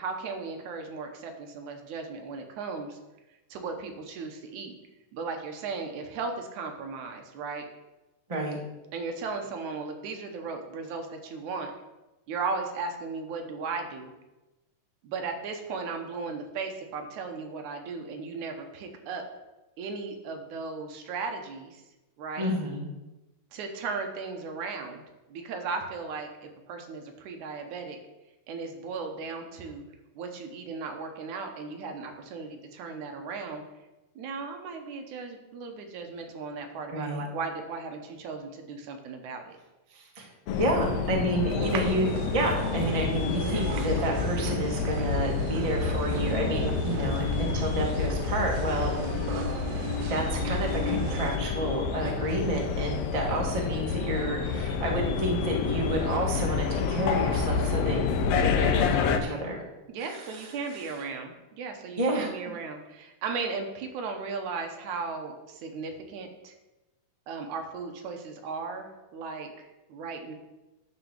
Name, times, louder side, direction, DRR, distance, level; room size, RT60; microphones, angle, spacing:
voice 1, 0.0-3.0 3.5-4.7 5.1-7.7 8.9-11.7 12.3-14.1 15.0-19.2 19.8-21.8 22.2-22.5 23.5-25.0 25.3-28.0 28.5-29.8 30.2-33.6 34.2-39.6 59.9-66.5 67.3-70.3, right 4 dB, 70° right, 4 dB, 2.3 m, -36 dB
voice 2, 22.4-22.9 36.9-37.2 39.9-40.3 40.6-48.9 50.1-58.0 58.4-59.6 60.0-60.9 62.0-62.5, right 1 dB, 30° right, -1 dB, 0.6 m, -30 dB
sound 1, 40.5-59.2, left 6 dB, 75° left, 1.5 m, -29 dB
sound 2, 41.7-51.4, right 6 dB, 85° right, 2.4 m, -36 dB
11.0 x 4.0 x 7.1 m, 1.0 s
omnidirectional pair, 3.7 m